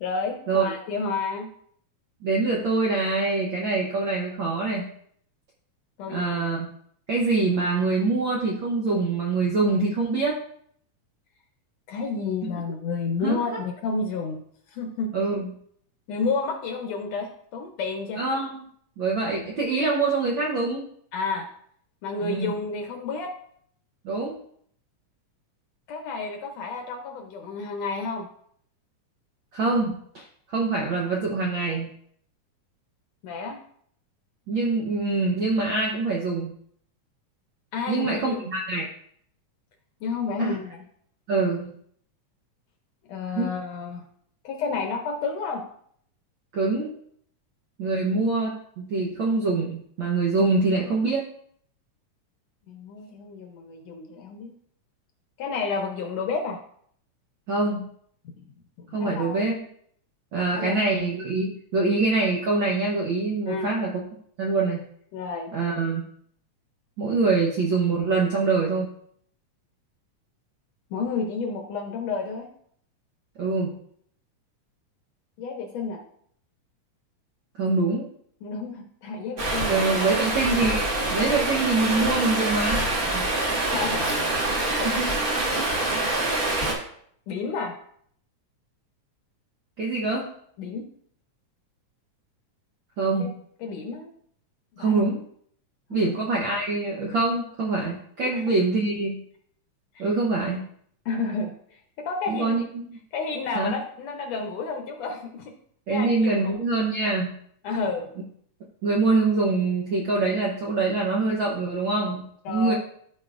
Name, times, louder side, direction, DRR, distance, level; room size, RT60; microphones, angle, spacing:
voice 1, 0.0-1.5 6.0-6.5 11.9-14.4 14.7-15.1 16.1-18.2 21.1-21.5 22.0-23.3 25.9-28.3 33.2-33.6 37.7-38.5 40.0-40.8 43.1-44.0 44.4-45.7 48.1-48.3 52.7-54.5 55.4-56.6 58.8-59.4 60.5-60.8 63.5-63.7 65.1-65.5 70.9-72.5 75.4-76.0 78.4-80.4 83.5-84.2 84.5-85.1 87.3-87.8 90.6-90.9 93.2-93.3 93.6-94.1 94.7-95.0 95.9-96.1 98.2-98.6 100.0-100.1 101.1-102.6 103.1-105.5 105.9-106.5 107.6-108.1 112.5-112.7, left 4 dB, 70° left, 3 dB, 1.7 m, -31 dB
voice 2, 2.2-4.9 6.1-6.7 7.1-10.4 12.4-12.5 13.2-13.4 15.1-15.5 18.2-18.6 19.0-20.9 22.2-22.5 24.0-24.4 29.5-31.9 34.5-36.5 37.9-38.9 40.4-40.6 41.3-41.7 43.3-43.5 46.5-46.9 47.8-51.3 57.5-57.9 58.9-59.6 60.3-64.0 64.4-64.8 65.5-66.1 67.0-68.9 73.4-73.7 77.6-78.1 79.7-83.2 84.8-85.1 89.8-90.3 93.0-93.3 94.8-95.2 95.9-99.2 100.0-100.6 102.3-102.6 102.9-103.0 103.5-103.8 105.9-107.3 108.8-112.7, right 3 dB, 80° right, -2 dB, 1.1 m, -24 dB
Stream, 79.4-86.7, right 2 dB, 40° right, 1.4 m, -25 dB
14.0 x 4.6 x 2.4 m, 0.64 s
omnidirectional pair, 3.5 m